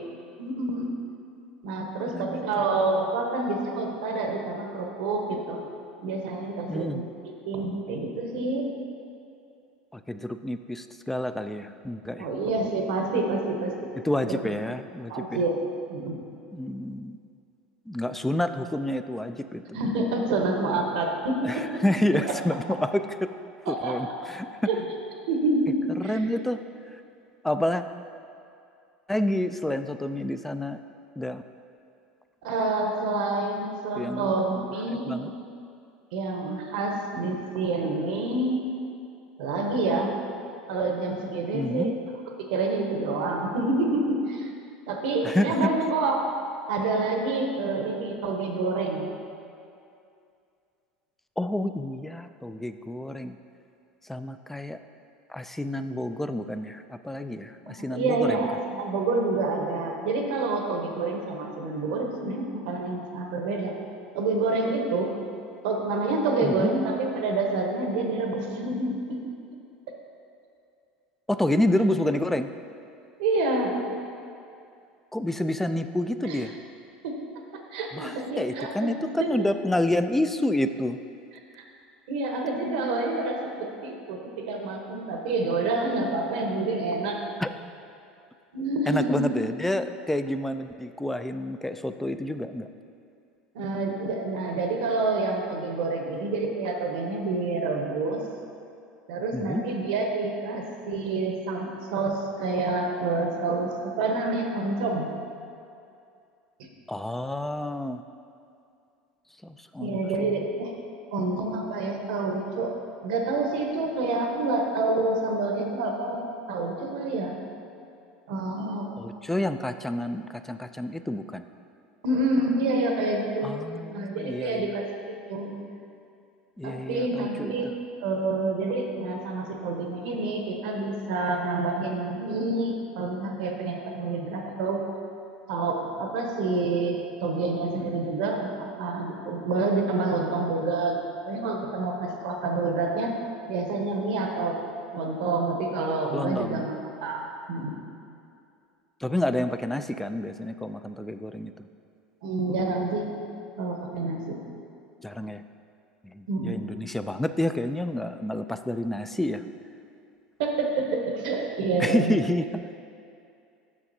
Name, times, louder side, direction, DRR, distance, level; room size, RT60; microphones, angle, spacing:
voice 1, 0.4-0.9 1.6-5.6 6.0-8.7 12.2-13.9 14.3-14.5 15.1-15.6 15.9-16.2 19.7-21.7 22.2-22.3 23.7-23.9 24.7-24.8 25.3-26.2 32.4-35.3 36.1-38.7 39.4-40.1 40.7-41.9 42.4-44.5 44.9-46.2 46.7-49.1 57.7-63.7 64.1-65.1 65.6-69.2 73.2-73.7 76.2-76.4 77.0-77.2 77.5-78.9 79.2-79.3 81.5-81.6 82.1-87.2 88.5-89.3 93.5-98.2 99.1-105.1 106.6-106.7 109.8-110.7 111.1-112.7 113.0-117.3 118.3-118.9 122.0-123.6 123.9-125.6 126.6-127.7 128.0-134.8 135.5-143.1 143.5-144.6 144.9-146.7 147.0-147.7 152.2-153.1 153.6-154.4 156.3-156.6 160.4-162.1, right 3 dB, 70° right, 2 dB, 1.0 m, -28 dB
voice 2, 2.1-2.4 6.7-7.0 9.9-12.3 14.0-15.4 16.5-17.2 17.9-19.8 21.4-23.3 23.7-24.5 26.0-26.6 26.9-27.0 27.4-27.8 29.1-30.8 31.2-31.4 34.0-35.3 41.5-41.9 45.2-45.6 51.4-53.4 54.0-54.8 55.3-58.5 66.4-66.7 71.3-72.5 75.1-76.5 77.9-81.0 87.4-87.5 88.9-92.7 99.3-99.6 106.9-108.0 109.4-110.5 119.0-121.5 123.4-124.7 126.6-127.5 146.1-146.7 149.0-151.7 155.0-155.4 156.0-159.4 161.8-162.8, left 1 dB, 5° left, 10 dB, 0.3 m, -29 dB
9.7 x 6.4 x 2.7 m, 2.5 s
hypercardioid pair, 80°, 5 cm